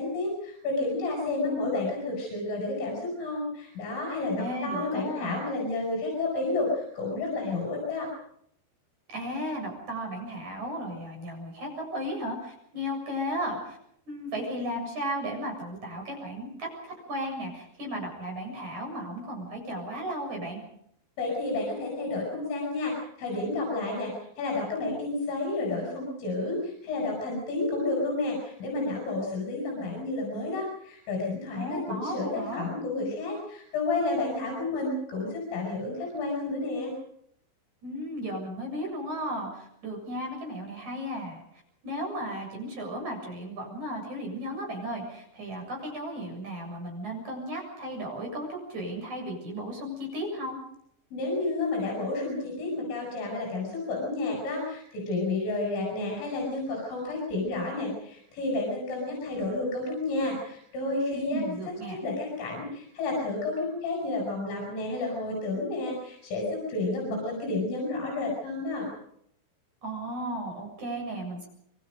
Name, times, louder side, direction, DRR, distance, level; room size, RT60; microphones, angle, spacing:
voice 1, 0.0-8.1 21.2-36.9 51.1-68.9, left 2 dB, 80° left, -1 dB, 9.3 m, -31 dB
voice 2, 4.3-5.4 9.1-13.8 14.1-20.6 31.5-32.7 37.8-41.4 41.8-50.6 61.1-62.0 69.8-71.5, equal, 35° right, 1 dB, 8.5 m, -35 dB
28.0 x 23.5 x 5.3 m, 0.72 s
omnidirectional pair, 5.6 m